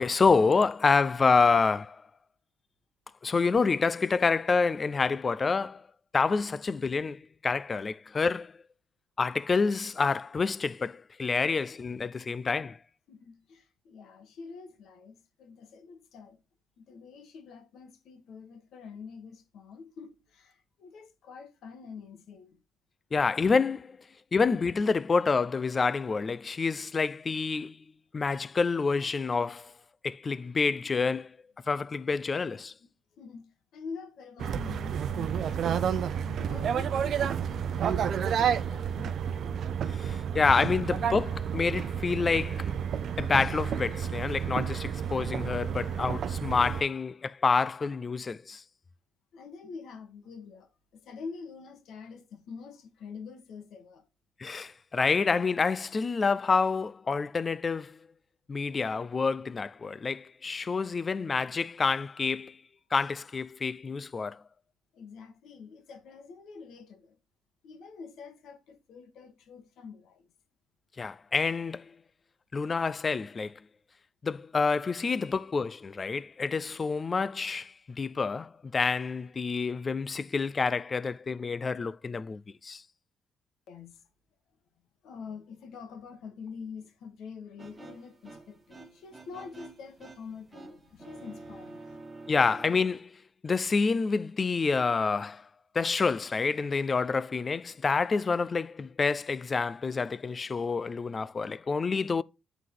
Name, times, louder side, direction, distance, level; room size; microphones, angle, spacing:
voice 1, 0.0-2.0 3.2-5.8 6.1-8.5 9.2-12.8 23.1-24.0 24.3-27.8 28.1-29.7 30.0-31.4 31.7-32.7 39.9-42.7 43.2-48.6 54.4-58.0 58.5-62.6 62.9-64.4 71.0-71.9 72.5-73.5 74.2-82.8 92.3-93.1 93.4-95.5 95.7-102.2, left 4 dB, 35° left, 0.4 m, -28 dB
voice 2, 13.1-16.4 16.8-22.6 32.5-33.5 33.7-39.6 44.9-45.0 49.3-50.7 51.0-54.0 64.9-67.2 67.6-70.3 83.7-84.0 85.0-92.0, left 5 dB, 75° left, 1.6 m, -46 dB
sound 1, 34.4-46.8, right 8 dB, 65° right, 0.7 m, -30 dB
sound 2, 87.6-92.9, right 3 dB, 25° right, 1.4 m, -48 dB
9.2 x 3.9 x 4.7 m
cardioid pair, 90°, 0 cm